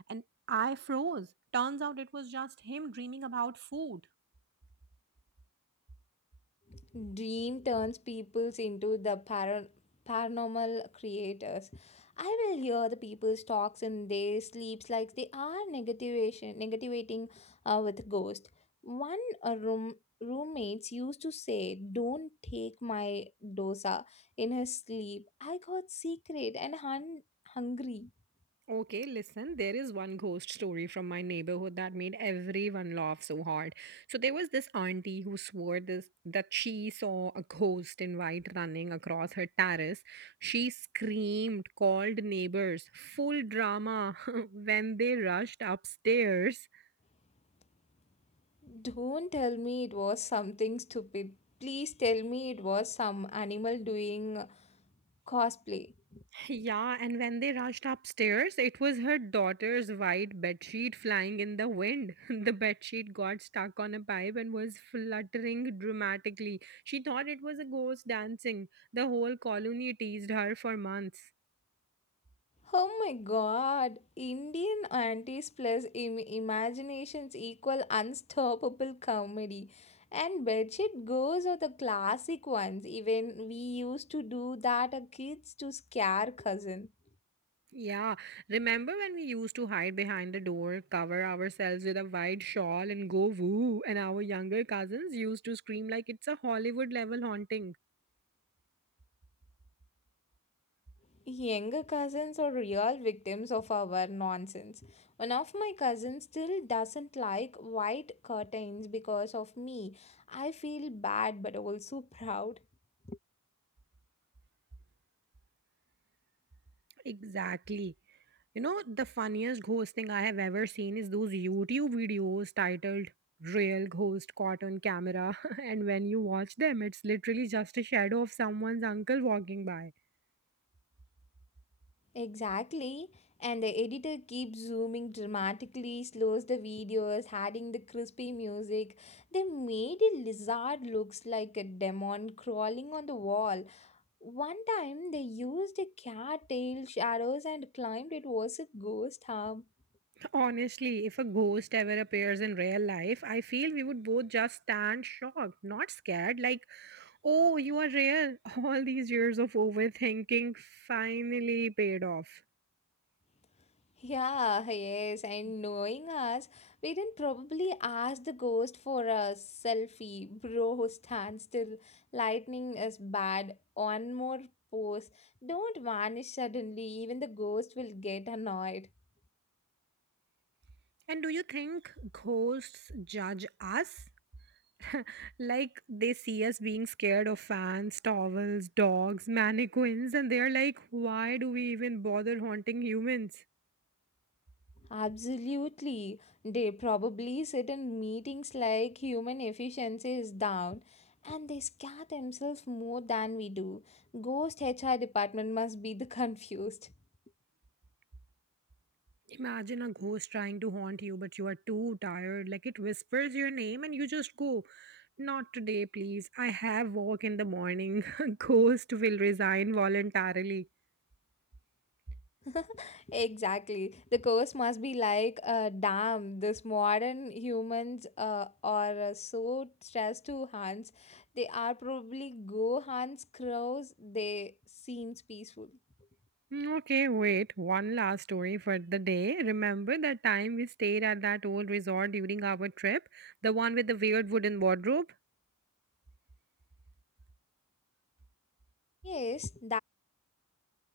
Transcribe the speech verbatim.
And I froze. Turns out it was just him dreaming about food. Dream turns peoples into the para- paranormal creators. I will hear the people's talks in their sleeps like they are negativation, negativating uh, with ghost. One uh, room roommates used to say, "Don't take my dosa" in his sleep. I got secret and hun- hungry. Okay, listen, there is one ghost story from my neighborhood that made everyone laugh so hard. So there was this auntie who swore this that she saw a ghost in white running across her terrace. She screamed, called neighbors, full drama when they rushed upstairs. Don't tell me it was something stupid. Please tell me it was some animal doing cosplay. Yeah, and when they rushed upstairs, it was her daughter's white bedsheet flying in the wind. The bedsheet got stuck on a pipe and was fluttering dramatically. She thought it was a ghost dancing. The whole colony teased her for months. Oh my god, Indian aunties plus Im- imaginations equal unstoppable comedy. And bedsheet goes are the classic ones. Even we used to do that as kids to scare cousin. Yeah, remember when we used to hide behind the door, cover ourselves with a white shawl, and go woo? And our younger cousins used to scream like it's a Hollywood level haunting. Younger cousins are real victims of our nonsense. One of my cousins still doesn't like white curtains because of me. I feel bad but also proud. Exactly. You know, the funniest ghost thing I have ever seen is those YouTube videos titled Real Ghost Caught on Camera. And when you watch them, it's literally just a shadow of someone's uncle walking by. Exactly. And the editor keeps zooming dramatically, slows the videos, adding the crispy music. They made a lizard looks like a demon crawling on the wall. One time they used a cat tail shadows and claimed it was a ghost arm. Honestly, if a ghost ever appears in real life, I feel we would both just stand shocked, not scared. Like, oh, you are real. All these years of overthinking finally paid off. Yeah, yes, and knowing us, we didn't probably ask the ghost for a selfie. Bro, stand still. Lightning is bad. One more pose. Don't vanish suddenly. Even the ghost will get annoyed. And do you think ghosts judge us? Like they see us being scared of fans, towels, dogs, mannequins, and they're like, why do we even bother haunting humans? Absolutely. They probably sit in meetings like human efficiency is down and they scare themselves more than we do. Ghost H R department must be the confused. Imagine a ghost trying to haunt you, but you are too tired. Like it whispers your name, and you just go, not today, please. I have work in the morning. Ghost will resign voluntarily. Exactly. The course must be like, uh, damn, this modern humans uh, are uh, so stressed to hunts. They are probably go hunts crows. They seems peaceful. Mm, okay, wait. One last story for the day. Remember that time we stayed at that old resort during our trip? The one with the weird wooden wardrobe? Yes, that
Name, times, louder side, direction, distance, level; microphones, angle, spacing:
voice 1, 0.5-1.3 1.5-4.0 28.7-45.8 46.0-46.6 56.3-68.7 68.9-71.1 87.7-97.7 117.0-117.9 118.5-123.1 123.4-129.9 150.2-162.4 181.1-184.0 184.8-193.3 209.3-220.7 236.5-245.1, right 5 dB, 50° right, 0.9 m, -32 dB
voice 2, 6.7-9.7 10.1-18.4 18.8-28.1 48.6-51.3 51.6-54.6 55.3-56.2 72.7-86.9 101.3-112.6 113.1-113.2 132.1-133.1 133.4-143.9 144.2-149.6 164.0-175.1 175.4-178.9 194.9-200.8 201.2-206.8 222.5-234.5 234.9-235.7 249.0-249.8, left 3 dB, 30° left, 1.1 m, -34 dB
head